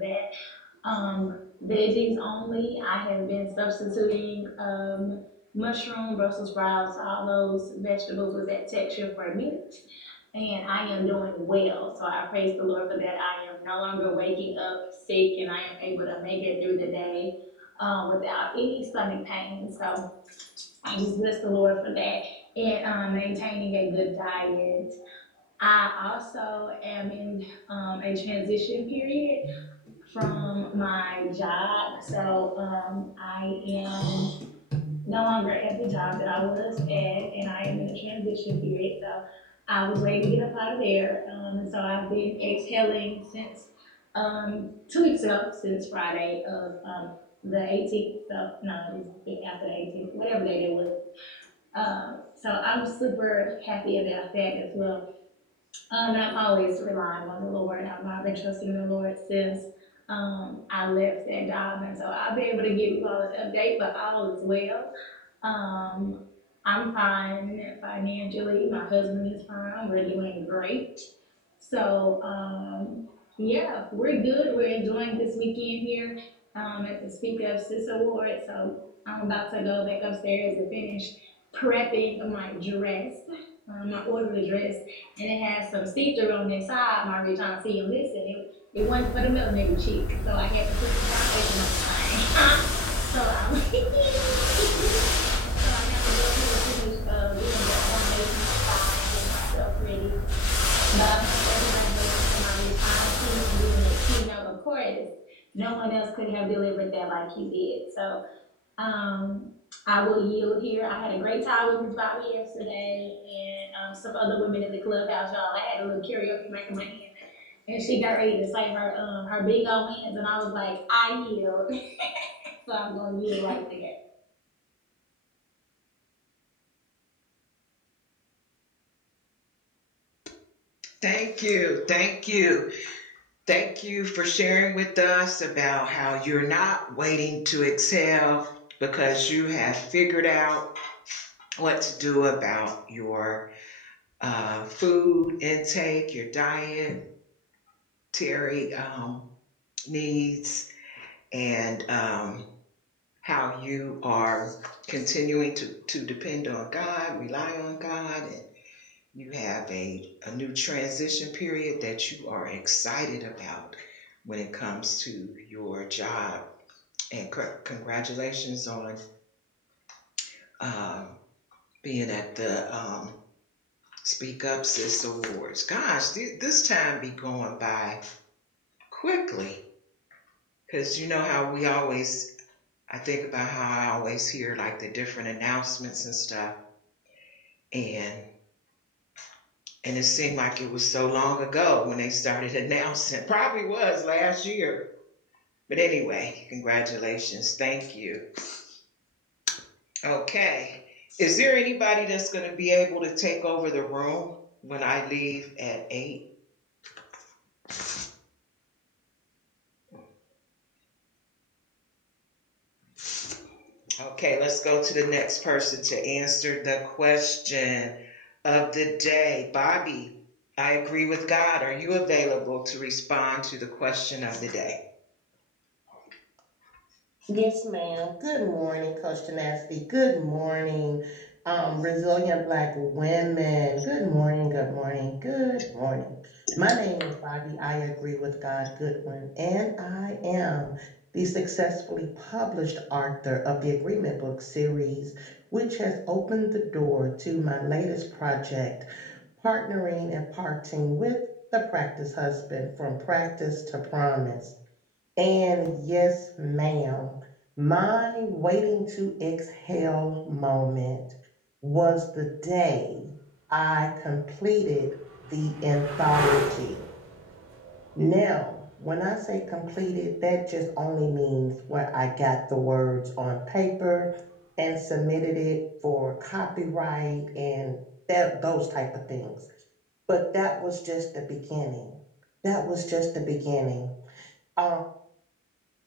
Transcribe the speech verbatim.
that. Um, veggies only. I have been substituting um, mushroom, Brussels sprouts, all those vegetables with that texture for a minute, and I am doing well. So I praise the Lord for that. I am no longer waking up sick, and I am able to make it through the day um, without any stomach pain. So I just bless the Lord for that, and um, maintaining a good diet. I also am in um, a transition period from my job, so um, I am no longer at the job that I was at, and I am in a transition period, so I was ready to get up out of there, um, and so I've been exhaling since um, two weeks ago, since Friday of um, the eighteenth, so no, it was after the eighteenth, whatever day it was, um, so I'm super happy about that as well. Um, and I'm always relying on the Lord. I've been trusting the Lord since um, I left that job, and so I'll be able to give you all an update, but all is well. Um, I'm fine financially. My husband is fine. We're doing great. So, um, yeah, we're good. We're enjoying this weekend here um, at the Speak Up Sis Awards. So I'm about to go back upstairs and finish prepping my dress. Um, I ordered a dress, and it has some see-through on the inside. My reach on see on this, and it, it wasn't for the melanated cheek, so I had to put some foundation on mine. so, I'm so I have to go through the uh, doing the foundation style and get myself ready. But congratulations to my reach on see and doing a keynote. Of course, no one else could have delivered that like you did. So, um. I will yield here. I had a great time with Miz Bobby yesterday, and um, some other women in the clubhouse, y'all. I had a little karaoke mic in my hand, and she got ready to say her um, her big old hands, and I was like, I yield. So I'm going to yield right there. Thank you. Thank you. Thank you for sharing with us about how you're not waiting to exhale, because you have figured out what to do about your uh, food intake, your dietary um, needs, and um, how you are continuing to, to depend on God, rely on God, and you have a, a new transition period that you are excited about when it comes to your job. And congratulations on uh, being at the um, Speak Up Sis Awards. Gosh, th- this time be going by quickly. Because you know how we always, I think about how I always hear like the different announcements and stuff. And, and it seemed like it was so long ago when they started announcing. Probably was last year. But anyway, congratulations. Thank you. Okay. Is there anybody that's going to be able to take over the room when I leave at eight? Okay, let's go to the next person to answer the question of the day. Bobby, I agree with God. Are you available to respond to the question of the day? Yes, ma'am. Good morning, Coach Tenacity. Good morning, um, Resilient Black Women. Good morning, good morning, good morning. My name is Bobby. I agree with God Goodwin, and I am the successfully published author of the Agreement Book series, which has opened the door to my latest project, partnering and parting with the Practice Husband, from practice to promise. And yes, ma'am, my waiting to exhale moment was the day I completed the anthology. Now, when I say completed, that just only means where I got the words on paper and submitted it for copyright and that, those type of things. But that was just the beginning. That was just the beginning. Um,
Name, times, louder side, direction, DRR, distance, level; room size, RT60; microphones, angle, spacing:
voice 1, 0.0-1.3 1.6-5.2 5.5-9.6 9.9-14.8 15.1-17.3 17.6-20.0 20.4-20.5 20.8-25.2 25.6-29.6 30.1-34.4 35.0-39.4 39.7-43.5 44.1-47.1 47.4-51.4 51.7-55.0 55.9-59.6 60.1-66.2 66.6-71.0 71.7-73.0 73.4-76.3 76.5-78.7 79.0-88.4 88.7-100.1 100.9-108.2 108.8-109.5 109.8-123.9, left 1 dB, 55° left, -9 dB, 1.0 m, -28 dB
sound 1, 29.4-29.9 30.2-30.6 32.1-32.2 34.0-39.0 39.9-40.4, right 3 dB, 20° left, 1.2 m, -33 dB
sound 2, 88.8-104.2, left 1 dB, 85° left, 0.7 m, -25 dB
voice 2, 131.0-133.2 133.5-138.5 138.8-143.9 144.2-147.0 148.1-149.2 149.8-152.4 153.2-154.5 154.8-158.8 159.1-166.4 167.1-169.0 170.2-171.1 171.8-173.1 174.0-178.1 178.9-179.6 180.7-182.3 182.9-186.5 187.7-188.2 189.2-189.3 189.8-194.8 195.7-198.8 200.0-204.3 204.6-206.2 207.7-208.1 209.9-210.0 213.0-213.5 213.9-220.1 220.6-224.8 225.9-226.0 236.5-236.6, left 3 dB, 35° left, 4 dB, 0.5 m, -27 dB
voice 3, 227.3-236.1 236.6-240.9 241.1-249.2 249.4-251.2 251.5-254.4 255.2-257.2 257.6-261.0 261.6-263.1 263.5-264.9 265.3-266.9 268.0-274.2 274.6-275.6 275.8-277.8 278.1-279.3 280.1-281.9 282.4-284.3 284.6-284.8, equal, 15° right, -1 dB, 0.5 m, -27 dB
sound 3, 262.9-263.0 263.9-271.5 273.8-274.4, right 3 dB, 70° right, 0.5 m, -36 dB
4.6 x 2.4 x 2.8 m, 0.64 s
head